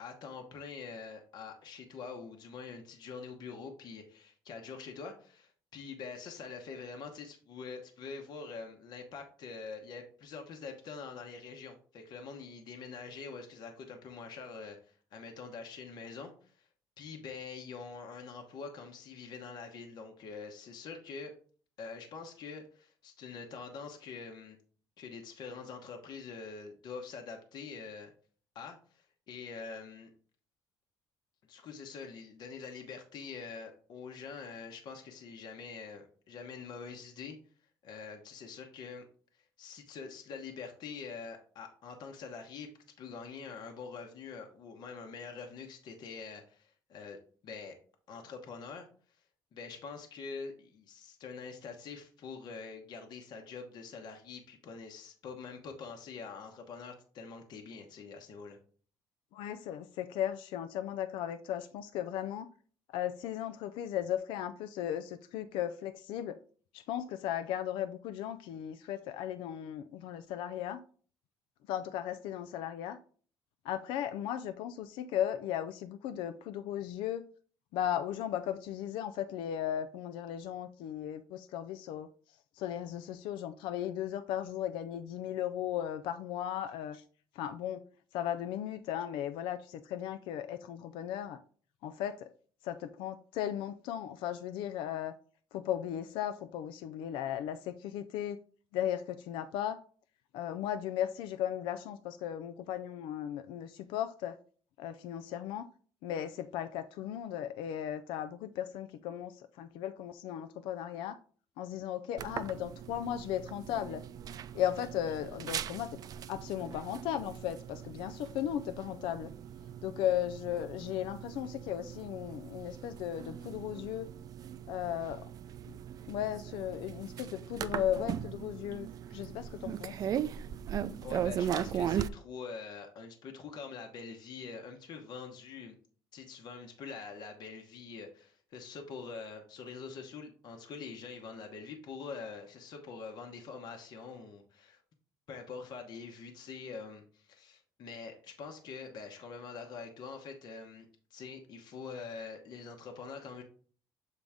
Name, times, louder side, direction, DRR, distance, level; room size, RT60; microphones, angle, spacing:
voice 1, 0.0-16.7 17.0-21.3 21.8-24.6 25.0-28.1 28.5-30.1 31.5-37.4 37.8-39.1 39.6-42.7 43.0-47.2 47.4-47.8 48.1-49.2 49.5-58.6 131.0-135.7 136.1-144.8 145.3-153.4, left 5 dB, 60° left, 3 dB, 1.0 m, -45 dB
voice 2, 59.3-62.5 62.9-66.4 66.7-70.8 71.7-73.0 73.6-77.3 77.7-87.0 87.3-87.8 88.1-91.4 91.8-92.3 92.6-95.1 95.5-98.4 98.7-99.8 100.3-104.4 104.8-105.7 106.0-111.2 111.6-114.0 114.5-116.0 116.3-119.3 119.8-124.1 124.7-125.3 125.6-125.8 126.1-130.0, left 10 dB, 85° left, 10 dB, 0.4 m, -36 dB
sound 1, 112.2-132.1, right 9 dB, 45° right, 0.4 m, -39 dB
7.2 x 3.8 x 3.5 m, 0.44 s
cardioid pair, 115°, 8 cm